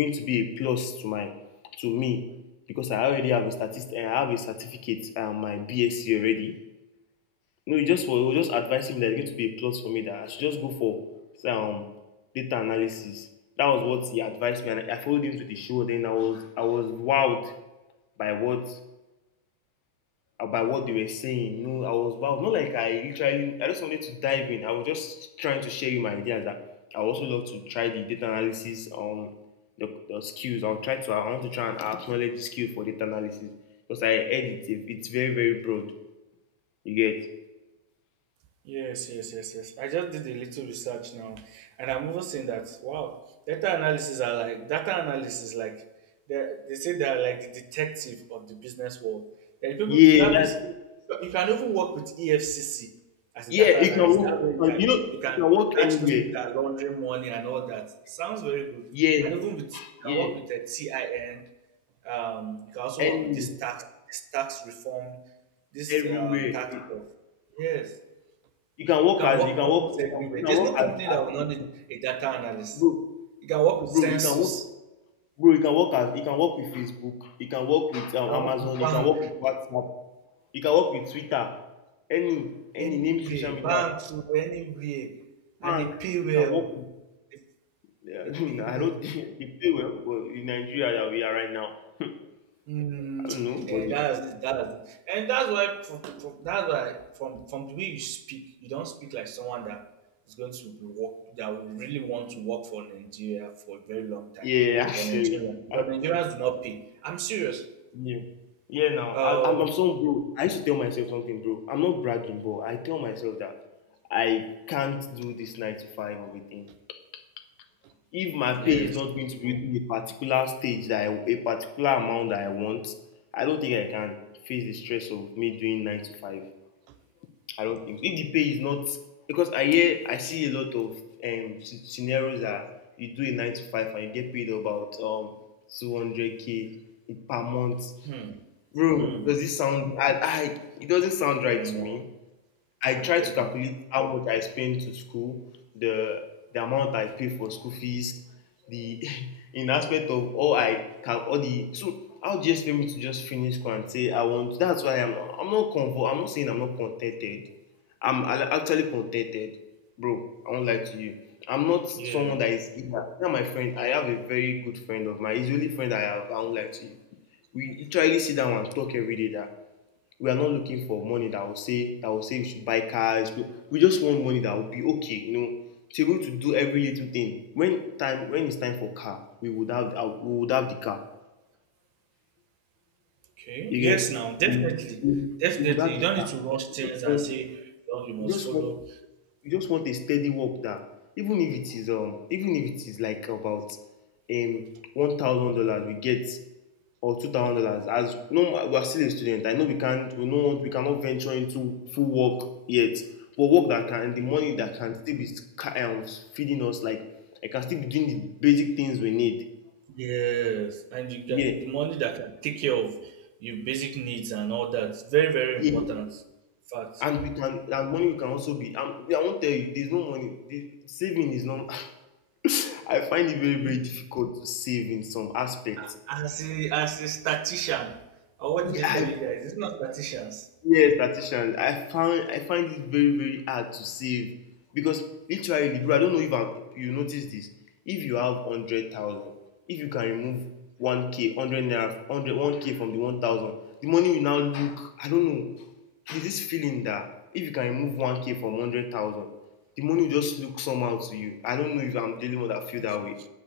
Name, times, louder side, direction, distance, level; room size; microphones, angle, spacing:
voice 1, 0.0-1.3 1.7-2.3 2.7-6.5 7.7-11.0 11.4-11.9 12.4-13.3 13.6-17.5 18.2-18.8 20.4-26.6 26.9-29.3 29.8-33.5 33.9-35.9 36.9-37.3 49.9-50.5 53.5-55.0 55.4-56.2 58.9-59.3 59.7-60.3 63.0-63.5 65.9-66.9 68.8-71.2 71.6-71.7 72.8-73.1 73.9-74.5 75.4-79.2 79.4-79.9 80.5-81.6 82.1-83.9 85.6-85.9 86.3-86.6 88.0-91.7 92.0-92.1 93.2-94.4 104.4-105.4 105.7-106.2 108.0-108.3 108.7-113.6 114.1-117.2 118.1-122.9 123.3-124.2 124.5-126.5 127.5-129.0 129.3-132.7 133.0-135.3 135.7-136.7 137.1-137.9 138.7-142.0 142.8-145.4 145.8-146.3 146.5-148.2 148.7-157.4 158.0-159.5 160.0-161.2 161.5-167.0 167.5-169.5 170.2-175.5 175.9-181.0 183.7-184.0 184.5-184.7 185.0-185.3 185.6-186.3 186.8-187.2 188.2-188.7 189.4-190.8 191.2-193.8 194.3-194.7 195.0-196.4 197.0-203.0 203.4-207.1 207.4-209.4 211.3-211.6 215.6-215.9 217.0-221.9 222.4-225.8 228.6-229.1 230.6-234.3 234.7-237.5 237.9-239.3 239.7-240.5 240.8-243.6 243.8-245.5 246.1-249.3 249.8-253.2, left 10 dB, 80° left, 2.5 m, -27 dB
voice 2, 38.7-45.8 46.3-49.3 49.6-50.7 51.1-52.9 53.4-54.8 55.2-55.5 55.8-58.9 59.2-61.5 62.1-65.3 65.7-67.1 67.5-67.9 69.2-72.8 73.4-74.6 78.3-79.1 82.8-85.2 85.6-86.8 87.3-87.4 88.2-89.0 92.7-99.9 100.3-104.5 105.0-107.7 109.1-109.7 117.8-117.9 118.6-119.0 126.9-127.0 138.1-138.4 139.0-139.3 141.5-142.0 143.0-143.5 162.0-162.4 183.4-185.0 185.4-187.6 187.9-188.8 204.2-204.7 210.0-213.2 213.4-216.1 216.7-217.0 223.7-223.8 225.8-228.0 228.4-230.5, right 10 dB, 85° right, 2.5 m, -30 dB
8.3 x 6.7 x 7.2 m
omnidirectional pair, 4.2 m